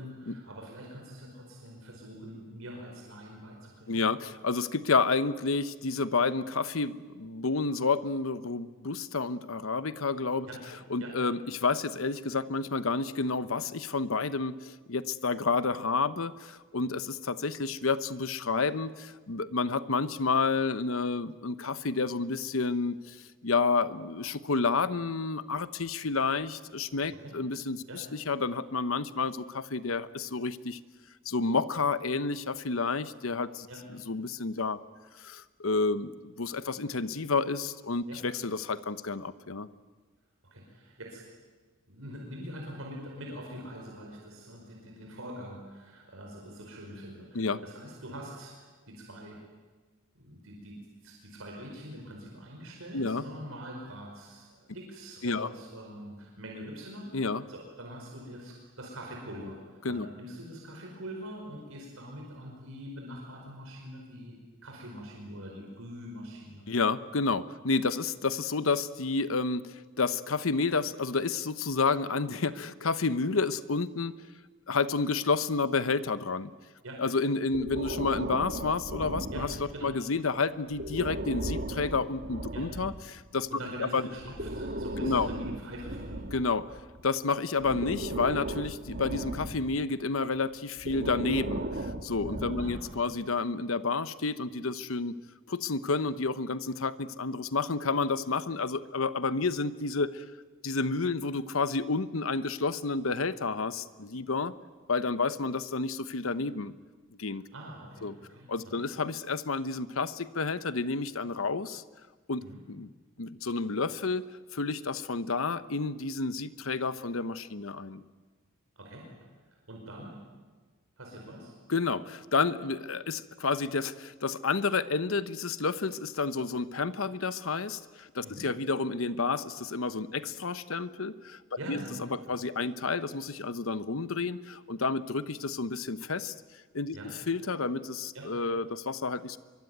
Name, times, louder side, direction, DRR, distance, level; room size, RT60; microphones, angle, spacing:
voice 1, 0.0-4.0 10.5-10.6 11.0-11.1 27.1-27.4 27.9-28.0 33.7-33.8 38.1-38.2 40.5-41.2 41.9-48.6 48.9-49.4 50.1-50.7 51.0-64.4 64.6-66.6 76.8-77.0 79.3-79.5 79.7-80.0 82.5-82.7 83.5-86.2 92.6-93.1 107.5-108.8 112.4-112.6 118.7-120.2 121.0-121.5 128.2-128.5 131.6-132.4 136.9-137.1 138.1-138.3, equal, 85° right, 0 dB, 5.0 m, -44 dB
voice 2, 3.9-10.5 10.9-23.2 23.4-30.8 31.2-33.7 33.9-34.8 35.2-39.7 47.3-47.6 52.9-53.2 55.2-55.5 57.1-57.4 59.8-60.1 66.7-74.2 74.7-76.5 77.0-79.5 79.8-83.5 83.8-84.0 85.0-85.3 86.3-86.7 87.0-95.2 95.5-100.2 100.6-104.5 104.9-106.7 107.2-107.4 108.0-108.1 108.5-111.8 112.3-112.4 112.7-112.9 113.2-114.2 114.5-118.0 121.7-131.4 131.7-131.8 132.3-136.3 136.7-139.4, left 4 dB, 80° left, 14 dB, 1.0 m, -30 dB
Breathing, 77.5-79.9 80.7-83.1 84.2-87.0 87.6-89.8 90.8-93.1, right 1 dB, 50° right, 1.8 m, -36 dB
24.0 x 23.5 x 9.4 m, 1.4 s
head